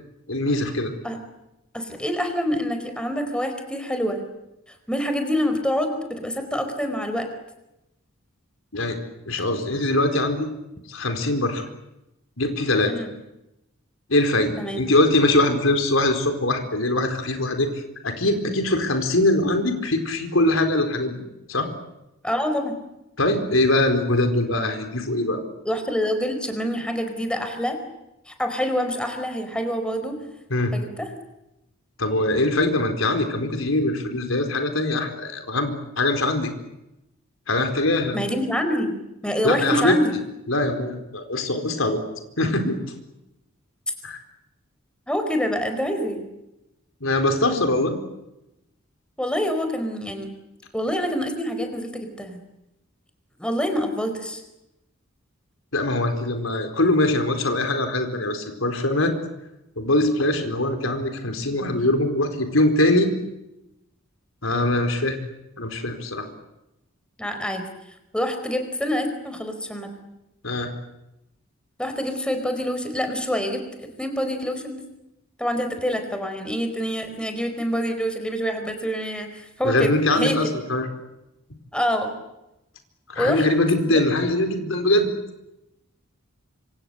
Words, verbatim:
الميزه في كده. أ- اصل ايه الاحلى من انك يبقى عندك روايح كتير حلوه، ومن الحاجات دي لما بتقعد بتبقى ثابته اكتر مع الوقت. يعني مش قصدي انت دلوقتي عندي خمسين برفان، جبتي ثلاثه، امم. ايه الفايده؟ انت تمام. قلتي ماشي، واحد بتلبس، واحد الصبح، واحد بالليل، واحد خفيف، واحد ايه. اكيد اكيد في ال خمسين اللي عندك في في كل حاجه للحاجات دي، صح؟ اه طبعا. طيب ايه بقى الجداد دول بقى هيضيفوا ايه بقى؟ رحت للراجل شممني حاجه جديده احلى، او حلوه، مش احلى، هي حلوه برضه، امم. فجبتها. طب هو ايه الفايده؟ ما انت عندك كان ممكن تجيبي بالفلوس ديت حاجه تانية احلى واهم، حاجه مش عندك، حاجه محتاجاها. ما هي دي مش عندي، ما هي لا الروايح يا دي مش عندي. حبيبتي، لا يا ماما، لا، بس بس تعبت. هو كده بقى، انت عايز ايه؟ انا بستفسر والله. والله هو كان يعني، والله انا كان ناقصني حاجات نزلت جبتها، والله ما قفرتش. لا ما هو انت لما كله ماشي، انا ما قلتش على اي حاجه على الحاجات التانيه، بس البرفانات والبودي سبلاش اللي هو انت عندك خمسين واحد غيرهم رحت جبتيهم تاني. آه، انا مش فاهم، انا مش فاهم الصراحه. ع- عادي. ورحت جبت، استنى انا لسه ما خلصتش عامه. اه. رحت جبت شويه بادي لوشن، لا مش شويه، جبت اتنين بادي لوشن. طبعا دي هتقتلك طبعا، يعني ايه اتنين اتنين اجيب اتنين بادي لوشن ليه مش واحد بس؟ هو غير ان كده انت عندك هي كده. اصلا كمان اه. حاجه ورحت غريبه جدا، حاجه غريبه جدا بجد.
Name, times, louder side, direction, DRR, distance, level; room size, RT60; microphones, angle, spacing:
voice 1, 0.3-0.9 8.7-9.0 9.3-10.5 10.9-11.7 12.4-12.9 14.1-21.2 21.5-21.7 23.2-25.4 30.5-30.7 32.0-36.5 37.5-38.1 39.4-40.0 40.5-42.0 42.4-42.8 44.0-44.2 47.0-48.0 55.7-59.1 59.8-63.1 64.4-65.2 65.6-66.3 70.4-70.7 79.6-80.9 83.1-85.1, left 2 dB, 85° left, 6 dB, 4.4 m, -22 dB
voice 2, 1.7-4.2 4.9-7.3 12.9-13.1 14.6-14.8 22.2-22.7 25.6-27.8 28.3-30.1 30.7-31.1 38.1-38.9 39.2-40.1 45.1-46.2 49.2-50.3 50.7-52.4 53.4-54.4 67.2-67.6 68.1-69.9 71.8-74.8 75.4-80.4 81.7-82.1 83.2-83.4 83.9-84.0, equal, 5° left, 6 dB, 4.6 m, -26 dB
27.0 x 25.5 x 8.1 m, 0.90 s
head